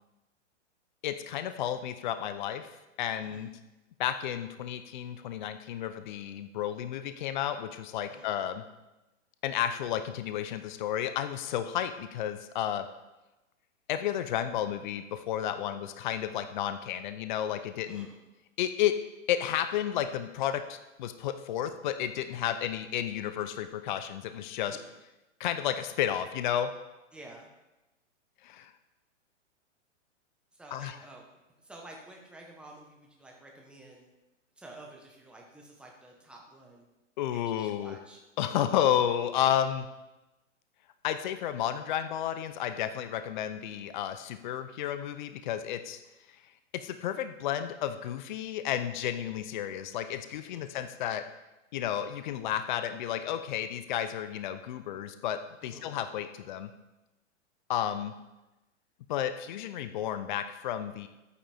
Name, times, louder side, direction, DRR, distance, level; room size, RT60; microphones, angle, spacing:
voice 1, 1.0-2.7 3.0-3.5 4.0-8.6 9.4-12.8 13.9-18.1 18.6-18.9 19.3-24.8 25.4-26.7 28.4-28.7 30.7-31.0 37.2-38.0 38.4-39.9 41.0-46.0 46.7-51.2 51.7-56.7 57.7-58.1 59.1-61.1, left 10 dB, 40° left, 10 dB, 0.5 m, -32 dB
voice 2, 3.2-3.5 8.1-8.3 17.8-18.2 24.6-24.9 27.1-27.5 30.5-31.3 31.6-34.1 34.6-36.9 37.3-38.3 50.4-50.7 55.6-56.0, right 1 dB, 5° right, -1 dB, 1.1 m, -51 dB
11.0 x 9.1 x 3.5 m, 1.0 s
hypercardioid pair, 155°, 37 cm